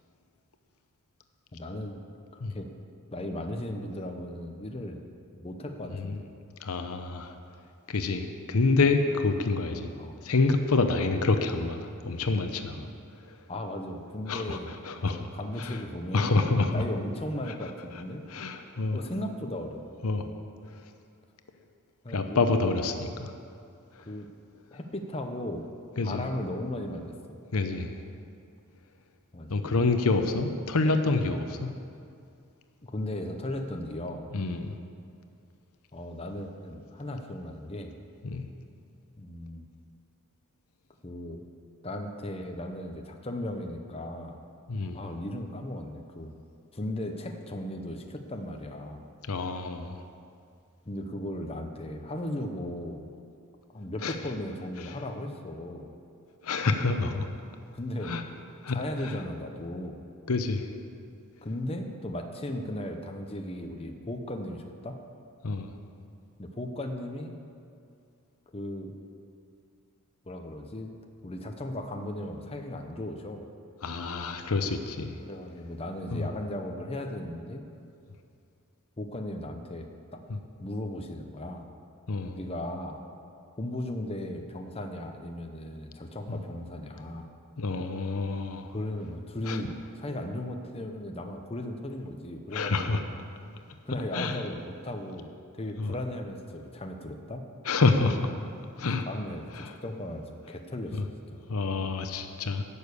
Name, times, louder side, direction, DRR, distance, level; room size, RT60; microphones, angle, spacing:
voice 1, 1.5-2.0 2.3-2.7 3.1-5.0 5.3-6.3 10.0-10.2 10.8-10.9 13.5-14.8 15.1-16.4 16.7-18.2 18.9-19.8 20.2-20.4 22.0-22.6 24.0-24.3 24.7-25.7 26.0-27.4 29.3-29.7 32.8-34.3 35.9-37.9 39.2-39.7 41.0-41.4 41.8-44.4 44.9-46.3 46.7-49.0 50.9-53.1 53.7-55.9 57.7-58.1 58.7-60.0 61.4-65.0 66.4-67.3 68.5-68.9 70.3-70.9 71.2-73.5 75.2-77.7 79.0-80.2 80.6-81.7 82.3-83.0 83.6-87.3 88.7-93.0 93.8-97.4 99.1-101.4 101.7-101.9, left 1 dB, 25° left, 4 dB, 0.8 m, -36 dB
voice 2, 5.9-6.2 6.6-7.3 7.9-9.9 10.2-12.9 13.3-13.4 14.3-14.6 14.8-15.3 15.6-15.8 16.1-16.8 18.3-19.0 20.0-20.2 20.6-20.8 22.1-23.3 23.9-24.0 26.0-26.3 27.5-27.9 29.5-31.7 34.3-34.8 38.2-38.5 44.7-45.0 49.3-50.0 54.0-54.1 54.8-55.0 56.4-57.3 58.0-58.2 58.6-59.2 60.3-60.7 65.4-65.7 73.8-75.2 76.1-76.3 80.3-80.4 82.1-82.4 86.3-86.4 87.6-88.7 89.4-89.6 92.5-93.0 94.1-94.4 95.8-95.9 97.6-98.3 98.8-99.1 99.5-99.7 100.9-101.0 101.5-102.7, left 3 dB, 75° left, 7 dB, 0.8 m, -27 dB
11.0 x 6.9 x 8.4 m, 2.5 s
head